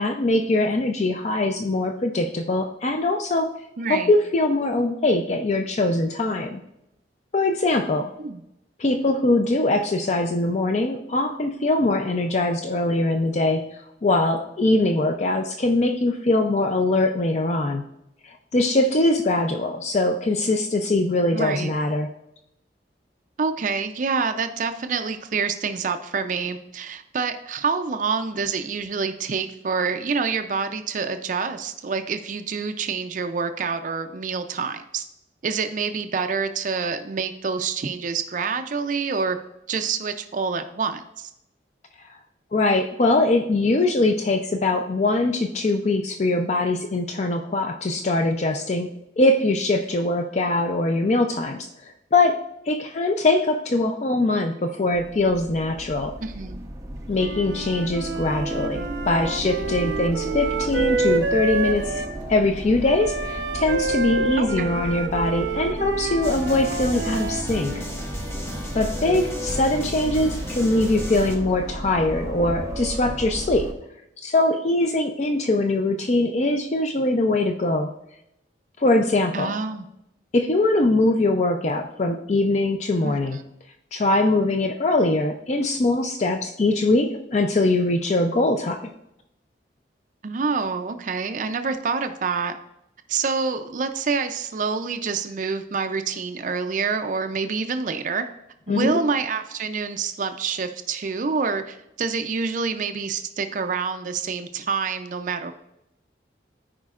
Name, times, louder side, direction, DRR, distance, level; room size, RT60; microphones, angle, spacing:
voice 1, 0.0-3.6 3.9-6.6 7.3-8.1 8.8-17.9 18.2-22.1 42.0-42.2 42.5-48.9 49.2-56.1 57.1-62.0 62.3-67.8 68.7-73.7 74.2-77.9 78.8-79.5 80.3-83.4 83.9-88.8 98.7-99.0, left 2 dB, 40° left, 5 dB, 0.4 m, -22 dB
voice 2, 3.8-4.1 8.2-8.4 21.3-21.7 23.4-35.1 35.4-39.4 39.7-41.3 56.2-56.6 64.4-64.8 79.3-79.9 83.0-83.4 90.2-92.5 93.1-98.3 98.7-105.5, right 5 dB, 45° right, 8 dB, 0.4 m, -27 dB
sound 1, 54.9-73.7, right 1 dB, 20° right, 0.8 m, -34 dB
Wind instrument woodwind instrument, 57.1-62.1 62.8-67.8, right 3 dB, 80° right, 0.8 m, -28 dB
sound 2, 66.2-71.4, equal, 15° left, 1.2 m, -34 dB
13.5 x 4.9 x 2.4 m, 0.84 s
head